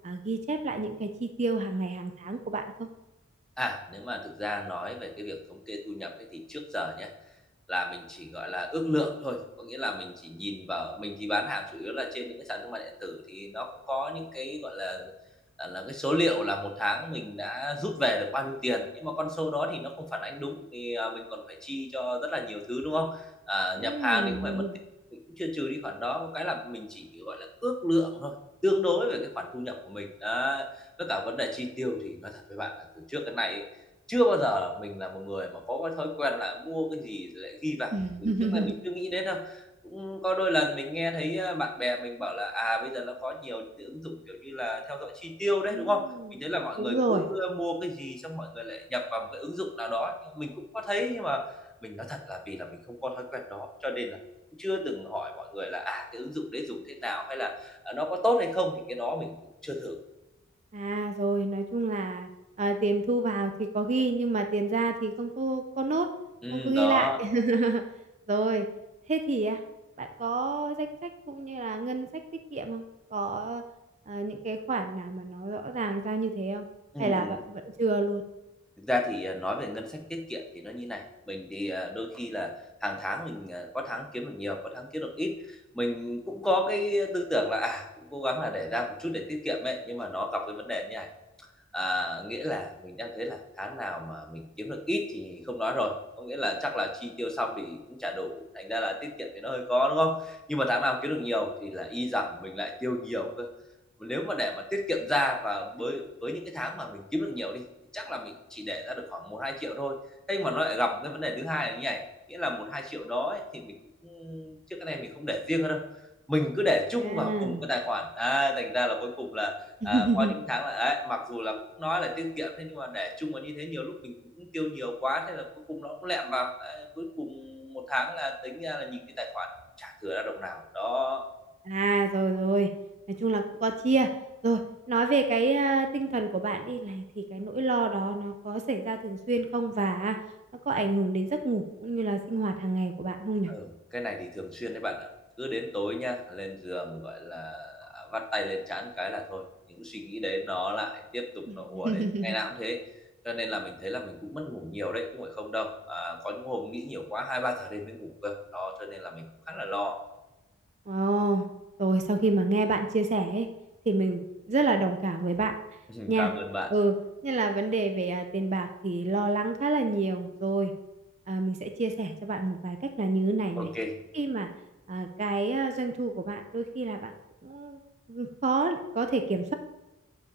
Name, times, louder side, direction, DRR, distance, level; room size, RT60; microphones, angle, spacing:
voice 1, 0.0-2.9 23.8-24.7 37.9-38.8 45.7-45.9 46.8-47.2 60.7-62.3 62.6-66.1 66.5-67.8 68.3-68.7 69.1-69.6 70.0-72.1 72.5-72.8 73.1-73.6 74.1-76.6 77.0-78.2 117.0-117.6 119.8-120.3 131.7-132.7 133.1-134.1 134.4-134.6 134.9-140.2 140.7-143.5 151.5-152.4 160.9-161.5 161.8-163.5 163.9-165.5 166.1-166.3 166.7-166.9 167.2-170.7 171.3-173.7 174.1-174.5 174.9-177.2 177.4-177.8 178.1-179.5, right 3 dB, 30° right, 7 dB, 0.5 m, -28 dB
voice 2, 3.6-7.1 7.7-15.1 15.6-24.7 25.1-28.3 28.6-33.6 34.1-37.9 38.2-51.5 51.8-54.2 54.6-59.4 59.6-60.0 66.4-67.2 76.9-77.4 78.8-82.5 82.8-91.1 91.7-103.5 104.0-107.6 107.9-110.0 110.3-112.0 112.3-113.7 114.0-115.8 116.3-119.6 119.8-129.5 129.8-131.3 143.5-143.7 143.9-145.1 145.4-152.8 153.2-160.0 165.9-166.7 173.5-173.9, left 1 dB, 5° left, 2 dB, 0.8 m, -32 dB
7.2 x 5.4 x 5.3 m, 0.97 s
head